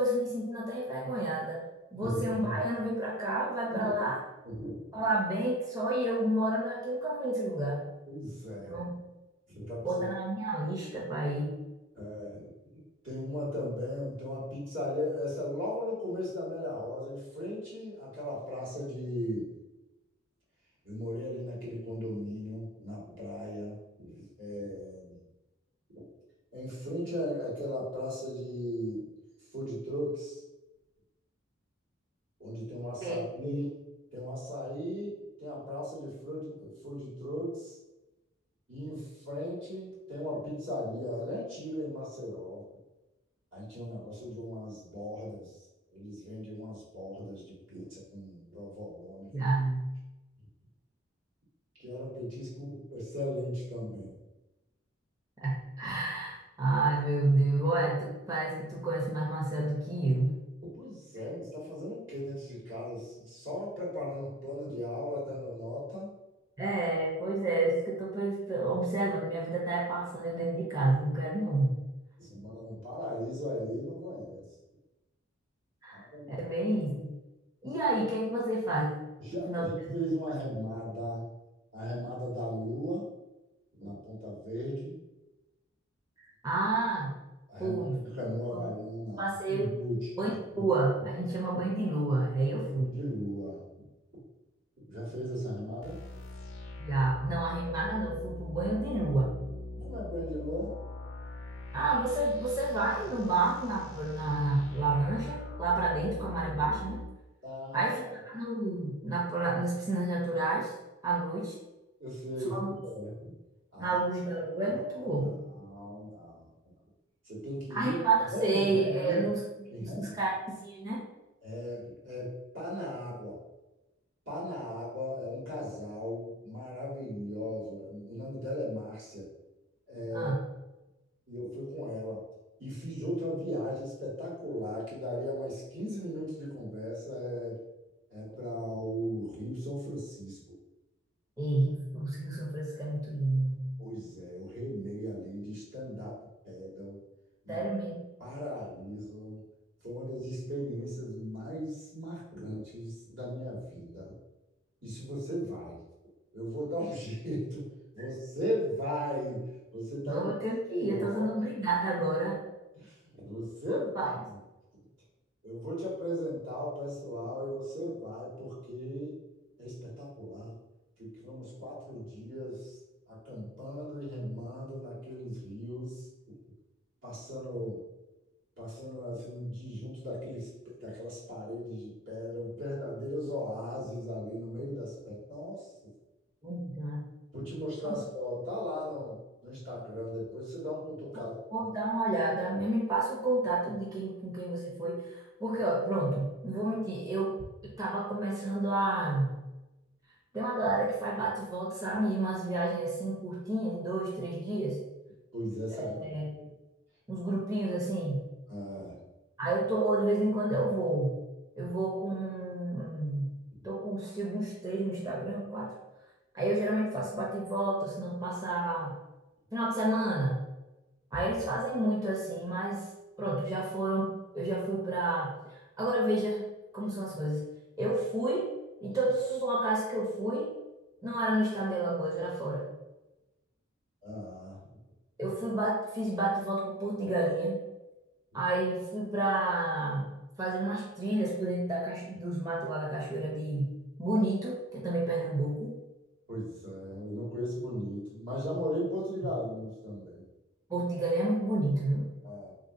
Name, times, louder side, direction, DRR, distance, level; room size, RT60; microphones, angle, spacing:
voice 1, 0.0-1.6 1.9-4.2 4.9-7.8 8.6-9.0 9.8-11.5 33.0-33.2 33.4-33.5 49.3-49.8 55.4-60.4 66.6-71.8 75.8-77.1 77.6-78.9 79.5-79.7 86.4-87.2 87.6-88.0 88.5-88.6 89.2-89.7 90.2-90.3 90.6-93.0 96.8-99.3 101.7-107.0 107.7-110.7 111.0-111.5 112.5-112.7 113.8-115.3 117.7-119.4 119.8-121.1 130.1-130.4 141.4-143.6 147.5-148.0 160.1-162.4 164.0-164.1 186.4-187.0 191.5-197.3 197.6-199.3 200.3-204.8 205.7-206.5 207.1-208.2 209.4-211.2 211.6-213.3 213.6-215.7 216.3-218.9 219.5-220.4 221.1-222.9 223.2-226.5 226.7-227.4 227.8-228.5 228.8-230.5 231.0-232.7 235.2-237.6 238.3-240.1 240.4-243.7 244.0-245.8 250.7-252.1, right 2 dB, 20° right, -5 dB, 0.5 m, -30 dB
voice 2, 2.0-2.6 3.7-3.9 4.4-4.9 8.1-8.8 9.5-10.0 11.9-12.5 13.0-19.5 20.8-25.2 25.9-26.0 26.5-29.1 29.5-30.4 32.4-33.7 34.1-37.8 38.7-42.6 43.5-45.6 45.9-49.5 51.8-54.2 60.7-66.1 72.2-74.5 75.9-76.5 79.3-81.3 81.7-83.1 83.7-85.0 87.5-90.7 91.0-91.1 92.7-93.9 94.8-96.0 99.7-100.7 107.4-108.1 112.0-113.3 113.7-114.0 114.7-115.2 115.5-116.7 117.2-118.0 118.3-119.3 119.7-120.2 121.4-123.4 124.2-129.3 129.9-130.3 131.3-132.2 132.6-137.6 138.1-140.4 143.8-146.1 146.4-147.0 147.4-147.7 148.2-149.4 149.8-154.1 154.8-155.8 156.3-157.7 157.9-159.4 159.7-160.3 160.7-161.3 162.7-164.4 165.4-169.2 169.6-170.5 171.0-172.8 173.1-176.1 177.0-177.8 178.6-185.9 187.3-191.7 205.3-206.2 208.5-209.0 234.0-234.7 246.3-250.2 252.2-252.5, equal, 80° right, -7 dB, 1.5 m, -37 dB
sound 1, 95.8-107.1, left 2 dB, 85° left, 0.5 m, -42 dB
3.4 x 2.6 x 2.5 m, 1.0 s
head